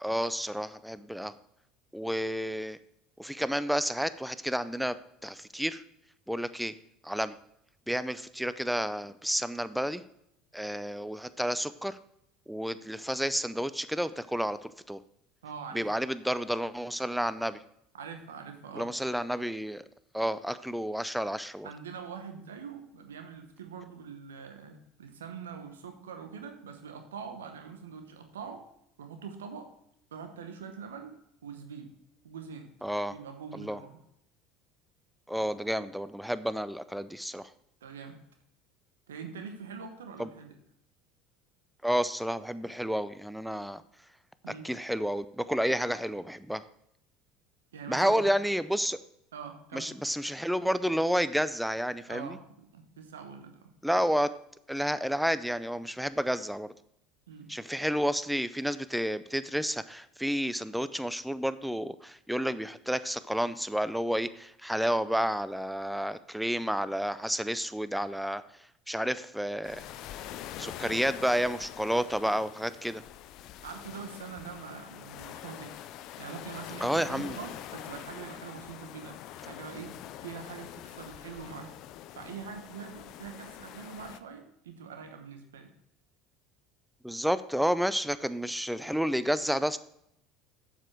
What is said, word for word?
آه الصراحة باحب القهوة، و وفي كمان بقى ساعات واحد كده عندنا بتاع فطير، باقول لك إيه عالمي، بيعمل فطيرة كده بالسمنة البلدي، آآ ويحط عليها سكر وتلفّها زي الساندوتش كده وتاكلها على طول فطار، آه بيبقى عليه عارفها. بالضرب ده اللهم صل على النبي، عارفها، عارفها اللهم آه. صل على النبي. آه أكله عشرة على عشرة برضه. عندنا واحد زيه بيعمل الفطير برضو بال... بالسمنة والسكر وكده، بس بيقطعه بعد ما يعملوا سندوتش، يقطعه ويحطه في طبق ويحط عليه شوية لبن وزبيب وجوز هند، آه يبقى كومبو الله. ساندوتش. آه ده جامد ده برضه، باحب أنا الأكلات دي الصراحة. ده جامد. طب انت ليك في حلو اكتر ولا طب الحادق؟ آه الصراحة باحب الحلو أوي، يعني أنا امم. أكّيل حلو أوي، باكل أي حاجة حلوة باحبها. يعني باحاول مثلا. يعني بُص، اه مش كمل. بس مش الحلو برضه اللي هو يجزّع يعني فاهمني؟ اه لسه هقول لك اه. لأ هو الع العادي يعني، آه مش باحب أجزّع برضه. امم. عشان في حلو أصلي في ناس بت بتدرسها، في ساندوتش مشهور برضه يقول لك بيحط لك سكالانس بقى اللي هو إيه، حلاوة بقى على كريمة على عسل أسود على مش عارف آه، سكريات بقى ياما شوكولاتة بقى وحاجات كده. عم جو السمنة ده ما مش بفهمه. يعني ممكن اكل آه يا عم. سلطة تبقى حلوة كده بسيطة كده، اللي هو ايه فيها حاجة تكسر الحلو معاها. فأي حاجة فيها فيها كسر حلو معاها شوية دي تبقى رايقة بالنسبة لي. بالضبط آه ماشي، لكن مش الحلو اللي يجزّع ده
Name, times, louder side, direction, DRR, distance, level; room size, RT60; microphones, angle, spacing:
voice 1, 0.0-1.3 1.9-2.8 3.2-5.0 5.2-5.8 6.3-6.7 7.0-7.4 7.9-10.0 10.5-12.0 12.5-15.0 15.7-17.6 18.8-19.8 20.1-21.7 32.8-33.1 33.5-33.8 35.3-37.5 40.2-40.3 41.8-43.8 44.6-46.6 47.9-49.0 49.7-52.4 53.8-54.3 54.7-56.7 57.5-68.4 68.9-69.8 70.6-73.0 76.8-77.4 87.0-89.8, equal, ahead, 14 dB, 0.5 m, -30 dB
voice 2, 15.4-15.9 17.9-18.9 21.6-28.6 29.0-29.7 30.1-31.9 32.2-32.7 33.1-34.0 37.8-38.2 39.1-40.6 44.4-44.7 47.7-48.2 49.3-49.9 52.1-53.7 57.3-57.5 73.6-75.9 76.2-79.2 79.5-81.8 82.2-85.7, right 6 dB, 80° right, 6 dB, 1.0 m, -44 dB
sound 1, 69.6-84.2, left 12 dB, 60° left, 0.5 m, -44 dB
7.5 x 7.2 x 4.5 m, 0.75 s
hypercardioid pair, 70°, 0 cm